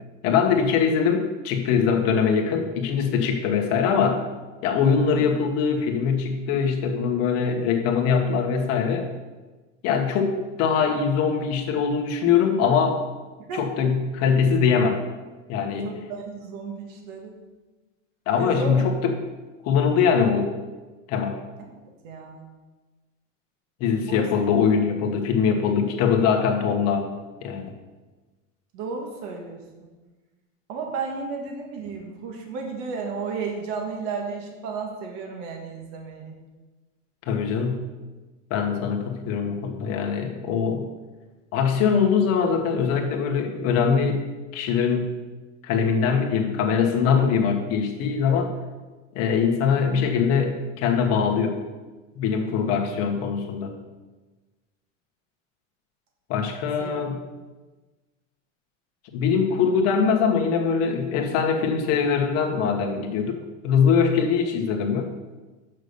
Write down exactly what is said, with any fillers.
Ya ben de bir kere izledim çıktığı zam döneme yakın. ikincisi de çıktı vesaire ama ya oyunları yapıldı, filmi çıktı, işte bunun böyle reklamını yaptılar vesaire. Yani çok daha iyi zombi işleri olduğunu düşünüyorum ama çok da kalitesiz diyemem. Yani Çok daha iyi zombi işleri. ya Ya ama şimdi zombi çok da kullanıldı yani bu tema. ya. Dizisi yapıldı, Oysa oyun yapıldı, film yapıldı, kitabı zaten tonla. Yani doğru söylüyorsun. Ama ben yine de ne bileyim hoşuma gidiyor yani o heyecanlı ilerleyişi falan seviyorum yani izlemeyi. tabii canım. Ben de sana katılıyorum bu konuda. Yani o aksiyon olduğu zaman zaten özellikle böyle önemli kişilerin kaleminden mi diyeyim, kamerasından mı diyeyim artık geçtiği zaman e, insana bir şekilde kendine bağlıyor. Bilim kurgu aksiyon konusunda. Başka Sev bilim kurgu denmez ama yine böyle efsane film serilerinden madem gidiyorduk. Hızlı ve Öfkeli'yi hiç izledin mi?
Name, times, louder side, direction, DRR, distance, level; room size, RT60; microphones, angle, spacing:
voice 1, 0.2-4.2 4.6-9.0 9.8-13.0 13.6-15.0 15.5-15.9 18.3-19.1 19.6-20.5 21.1-21.4 23.8-27.1 27.4-27.7 37.3-37.8 38.5-40.9 41.5-44.2 44.5-45.1 45.6-48.5 49.1-51.6 52.2-53.7 56.3-57.2 59.1-63.4 63.6-65.1, left 6 dB, 40° left, 3 dB, 1.4 m, -22 dB
voice 2, 15.8-17.3 18.4-18.9 21.6-21.7 22.0-22.4 24.1-24.3 24.5-24.6 28.7-29.9 30.7-36.4 56.8-57.2, right 4 dB, 45° right, 2 dB, 1.9 m, -33 dB
6.6 x 6.2 x 6.9 m, 1.2 s
supercardioid pair, 150°, 37 cm